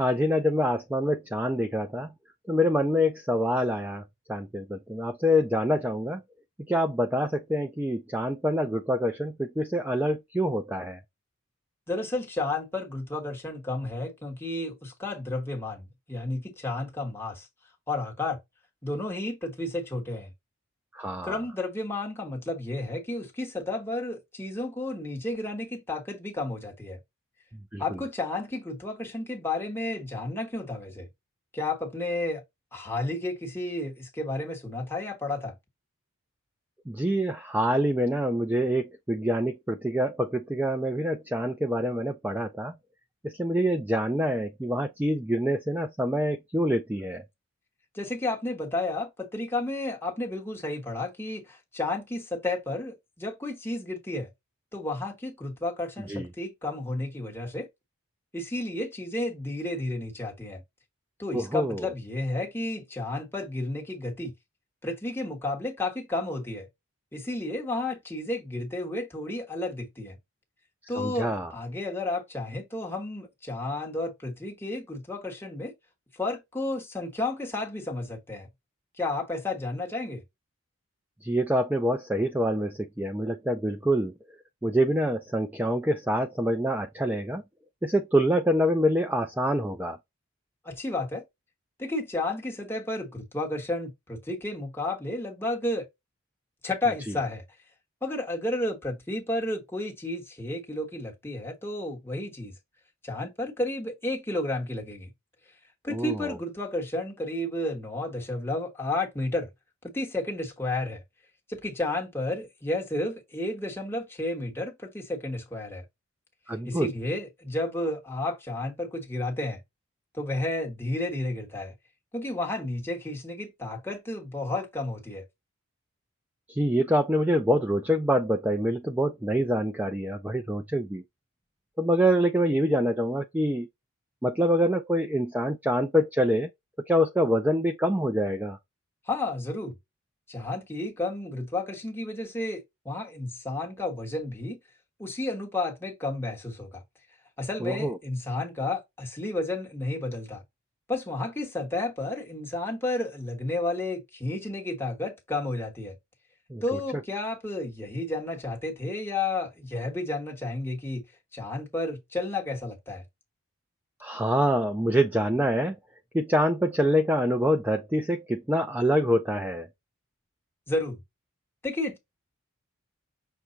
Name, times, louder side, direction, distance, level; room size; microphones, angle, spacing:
voice 1, 0.0-2.1 2.5-4.0 4.3-6.2 6.7-11.0 20.9-21.4 27.7-28.0 36.9-42.7 43.2-47.2 56.1-56.3 61.3-61.9 71.0-71.5 81.2-84.1 84.6-87.4 87.8-90.0 105.9-106.3 116.5-116.9 126.5-131.0 131.8-133.7 134.2-136.5 136.9-138.6 147.6-147.9 156.5-156.6 164.0-165.8 166.1-169.7, equal, 10° right, 0.3 m, -26 dB
voice 2, 11.9-17.5 17.9-18.4 18.8-20.3 21.2-27.0 27.8-31.1 31.5-32.4 32.7-35.6 47.9-54.3 54.7-57.7 58.3-60.6 61.2-64.3 64.8-66.7 67.1-70.2 70.9-75.7 76.2-78.5 79.0-80.2 90.6-91.2 91.8-95.9 96.6-97.4 98.0-102.5 103.0-105.1 105.8-109.5 109.8-111.0 111.5-115.8 116.7-119.6 120.1-121.7 122.1-125.3 139.1-139.8 140.3-144.6 145.0-146.8 147.4-150.4 150.9-156.0 156.6-161.0 161.3-163.0 170.7-171.0 171.6-172.0, left 2 dB, 10° left, 1.2 m, -32 dB
6.1 x 2.2 x 4.0 m
head